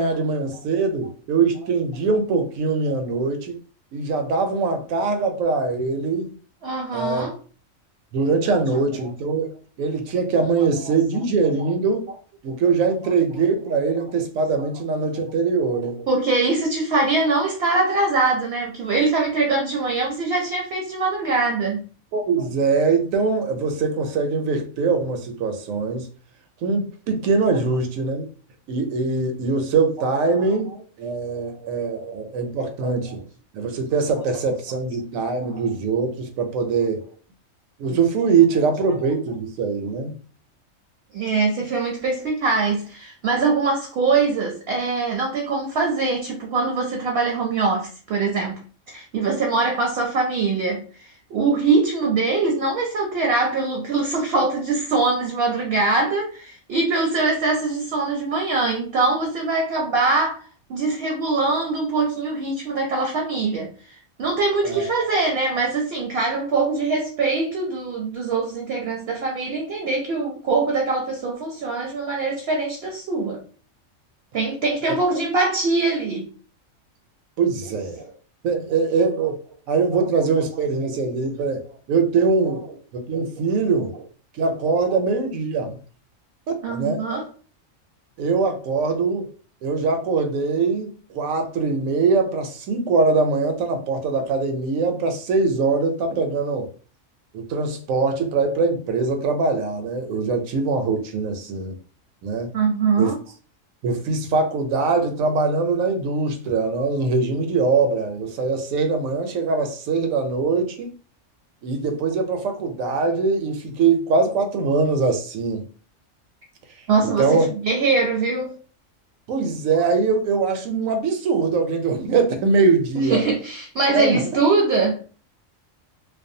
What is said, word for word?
De manhã cedo, eu estendia um pouquinho minha noite e já dava uma carga para ele é, Aham. durante a noite. Então, ele tinha que amanhecer digerindo o que eu já entreguei para ele antecipadamente na noite anterior, né? Porque isso te faria não estar atrasado, né? Porque ele estava entregando de manhã, você já tinha feito de madrugada. Pois é, então você consegue inverter algumas situações com um pequeno ajuste, né? E, e, e o seu timing é, é importante. É você ter essa percepção de time dos outros para poder usufruir, tirar proveito disso aí, né? É, você foi muito perspicaz. Mas algumas coisas é, não tem como fazer, tipo quando você trabalha home office, por exemplo, e você mora com a sua família. O ritmo deles não vai se alterar pelo, pela sua falta de sono de madrugada e pelo seu excesso de sono de manhã. Então você vai acabar desregulando um pouquinho o ritmo daquela família. Não tem muito o que fazer, né? Mas assim, cabe um pouco de respeito do- dos outros integrantes da família e entender que o corpo daquela pessoa funciona de uma maneira diferente da sua. Tem, tem que ter um pouco de empatia ali. Pois é. É, é, é, aí eu vou trazer uma experiência ali. pra- Eu tenho, um- eu tenho um filho que acorda meio-dia, né? Aham. Eu acordo, eu já acordei quatro e meia para cinco horas da manhã, tá na porta da academia, para seis horas tá pegando o transporte para ir para a empresa trabalhar, né? Eu já tive uma rotina assim, né? Eu, Aham. eu fiz faculdade trabalhando na indústria, né? Em regime de obra. Eu saía às seis da manhã, chegava às seis da noite e depois ia para a faculdade e fiquei quase quatro anos assim. Nossa, você é um Então, guerreiro, viu? pois é, aí eu, eu acho um absurdo alguém dormir até meio-dia. Mas ele É, estuda?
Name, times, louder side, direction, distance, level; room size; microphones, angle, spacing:
voice 1, 0.0-3.6 3.9-6.3 6.9-7.3 8.1-12.1 12.4-16.0 22.1-26.1 26.6-28.2 28.7-33.2 33.5-37.0 37.8-40.2 64.6-64.8 74.9-75.0 77.4-78.0 78.4-79.4 79.7-81.6 81.9-82.6 82.9-83.9 84.3-85.8 86.5-87.0 88.2-89.3 89.6-96.7 97.3-101.8 102.2-102.5 103.0-103.1 103.8-110.9 111.6-115.6 117.0-117.5 119.3-123.2 123.9-124.2, right 4 dB, 90° right, 1.0 m, -22 dB
voice 2, 6.6-7.3 10.8-10.9 15.7-21.9 31.3-32.3 32.8-32.9 35.5-35.6 41.1-48.6 48.9-60.4 60.7-73.4 74.3-76.3 78.0-78.1 79.9-80.1 82.2-82.5 83.3-83.4 84.7-85.0 86.6-87.3 102.5-103.2 116.9-118.5 123.0-125.0, right 3 dB, 65° right, 0.7 m, -23 dB
2.5 x 2.1 x 2.6 m
omnidirectional pair, 1.4 m